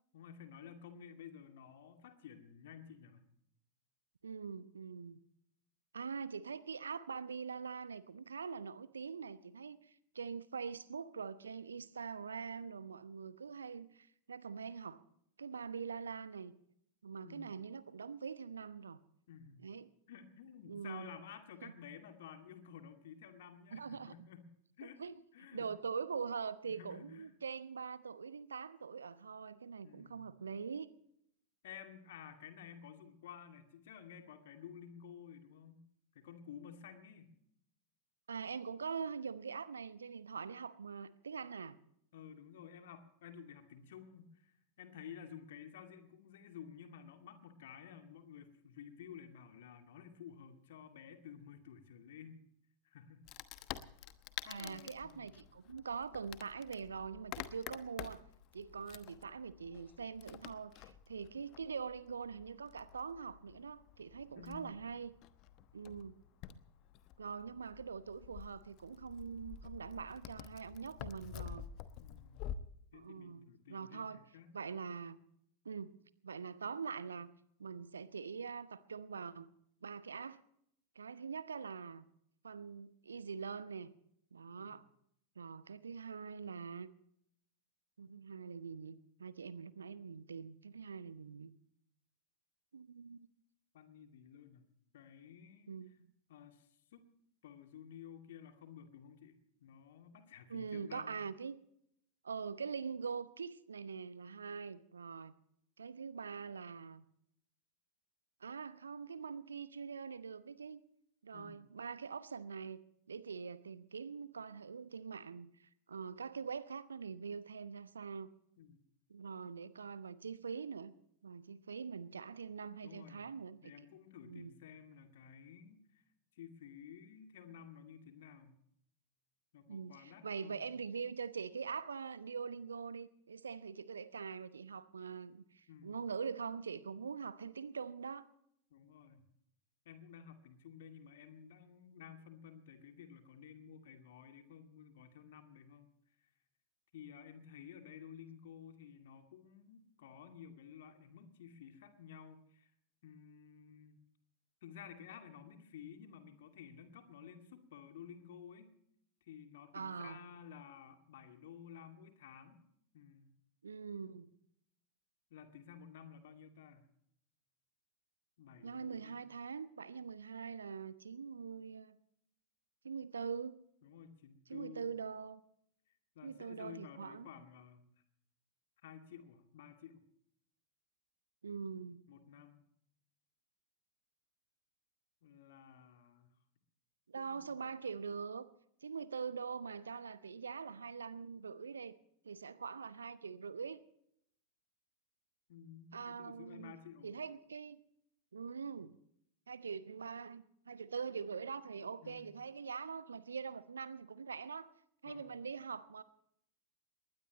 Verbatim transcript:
Không ai phải nói là công nghệ bây giờ nó phát triển nhanh chị nhỉ? Ừ, ừ. À, chị thấy cái app Bambi Lala này cũng khá là nổi tiếng này. Chị thấy trên Facebook rồi trên Instagram rồi mọi người cứ hay recommend học cái Bambi Lala này. Mà Ừ. cái này như nó cũng đóng phí theo năm rồi. Ừ. Đấy. Ừ. Sao làm app cho các bé mà toàn yêu cầu đóng phí theo năm nhé? Độ tuổi phù hợp thì cũng trên ba tuổi đến tám tuổi ở thôi. Cái này Ừ. cũng không hợp lý. Em à cái này em có dùng qua này, chị chắc là nghe qua cái Duolingo rồi đúng không? Cái con cú mà xanh ấy. À, em cũng có dùng cái app này trên điện thoại để học mà tiếng Anh à? Ờ đúng rồi, em học em dùng để học tiếng Trung. Em thấy là dùng cái giao diện cũng dễ dùng nhưng mà nó mắc một cái là mọi người review lại bảo là nó lại phù hợp cho bé từ mười tuổi trở lên. Chắc À, là cái app này chị cũng có từng tải về rồi nhưng mà chị chưa có mua. Chị coi chị tải về chị xem thử thôi. Thì cái cái Duolingo này hình như có cả toán học nữa đó, chị thấy cũng khá là ừm, hay. Ừ. Rồi nhưng mà cái độ tuổi phù hợp thì cũng không không đảm bảo cho hai ông nhóc của mình rồi. thế Ừ. thì mình thử Rồi tìm thôi, cái khác. vậy là ừ. Vậy là tóm lại là mình sẽ chỉ à, tập trung vào ba cái app. Cái thứ nhất á là Fun Easy Learn nè. Đó. Rồi cái thứ hai là cái thứ hai là gì nhỉ? Hai chị em mình lúc nãy mình tìm cái thứ hai là gì nhỉ? Funny gì lớn à? Cái Ừ. ờ, Super Junior kia là không được đúng không chị? Nó bắt trả phí theo Ừ, có năm. à cái ờ cái Lingo Kids này nè là hai rồi. Cái thứ ba là à không, cái Monkey Junior này được đấy chứ. Ừ. Rồi ba cái option này để chị à, tìm kiếm coi thử trên mạng, ờ, các cái web khác nó review thêm ra sao. Ừ. Rồi để coi và chi phí nữa, và chi phí mình trả theo năm hay Đúng theo rồi, tháng nữa để để em ki- cũng thử ừ. tìm xem là cái chi phí theo năm nó như thế nào, nó Ừ. có quá đắt Vậy vậy em không? review cho chị cái app uh, Duolingo đi để xem thử chị có thể cài và chị học uh, Ừ, ngôn ngữ được không? Chị cũng muốn học thêm tiếng Trung đó. đúng rồi. Em cũng đang học tiếng Trung đây nhưng mà em đang đang phân vân tới cái việc là có nên mua cái gói đấy không, mua gói theo năm đấy không. Thì à, em thấy ở đây Duolingo thì nó cũng có nhiều cái loại mức chi phí khác nhau. Ừm, thực ra thì cái app này nó miễn phí nhưng mà mình có thể nâng cấp nó lên Super Duolingo ấy, thì nó tính Ờ. ra là bảy đô la mỗi tháng. Ừm, Ừ. là tính ra một năm là bao nhiêu ta? bảy Nhân lên đô. mười hai tháng, bảy nhân mười hai là chín mươi, chín mươi tư, Đúng rồi, chín mươi chín mươi tư. tư đô. Là sẽ chín mươi tư đô rơi thì vào đấy khoảng khoảng uh, hai triệu à? ba triệu ừ, một năm là đâu sao ba triệu được. Chín mươi tư đô mà cho là tỷ giá là hai lăm rưỡi đi thì sẽ khoảng là hai triệu rưỡi. ừm, hai triệu À, rưỡi ba triệu. chị thấy cái ừ, hai triệu ba, hai triệu tư, hai triệu rưỡi đó thì ok. Chị Ừm, thấy cái giá đó mà chia ra một năm thì cũng rẻ đó. ờ, Thay vì mình đi học mà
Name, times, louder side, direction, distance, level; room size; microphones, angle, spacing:
voice 1, 0.1-3.2 17.2-17.6 19.3-19.6 20.1-24.5 24.8-25.0 25.3-25.7 26.6-27.3 29.8-30.3 31.6-35.8 36.1-37.4 42.1-52.4 52.8-53.3 54.4-55.5 64.3-64.9 72.0-72.6 72.9-74.5 84.6-84.9 93.7-94.6 94.9-95.8 96.3-97.1 97.4-101.2 111.3-111.8 118.6-118.8 122.8-123.3 123.6-126.0 126.3-128.6 129.5-130.7 135.7-136.1 138.7-139.3 139.9-145.9 146.2-146.3 146.9-152.7 153.0-154.0 154.6-158.7 159.2-162.6 162.9-163.4 165.3-166.9 168.4-169.3 173.8-174.9 176.1-177.8 178.8-180.0 182.1-182.6 185.2-186.3 187.2-187.5 195.5-197.1 202.0-202.3 205.0-205.4, left 8 dB, 60° left, 2.3 m, -53 dB
voice 2, 4.2-5.2 5.9-15.0 15.4-16.5 17.0-19.0 19.6-19.9 20.7-21.1 21.6-21.7 23.7-24.1 25.0-25.2 25.5-30.9 38.3-41.8 54.4-58.2 58.5-65.1 65.7-66.2 67.2-71.6 72.9-74.2 74.5-75.2 75.6-76.0 76.2-77.3 77.6-79.5 79.8-80.4 80.9-82.1 82.4-83.9 84.3-84.9 85.4-86.9 88.0-91.5 92.7-93.2 95.7-96.1 100.5-101.6 102.2-105.3 105.8-107.0 108.4-110.8 111.2-115.5 115.9-118.3 119.1-120.9 121.2-123.7 124.2-124.5 129.7-138.3 159.7-160.2 163.6-164.3 168.6-172.0 172.8-173.6 174.5-175.4 176.2-177.3 181.4-182.0 187.1-188.5 188.8-192.0 192.2-193.8 195.9-196.7 197.0-197.8 198.3-199.0 199.5-204.7 205.0-206.0, right 6 dB, 70° right, 0.9 m, -43 dB
Wood, 53.2-72.6, left 11 dB, 40° left, 1.1 m, -50 dB
21.0 x 19.5 x 3.0 m
figure-of-eight pair, 90°, 0 cm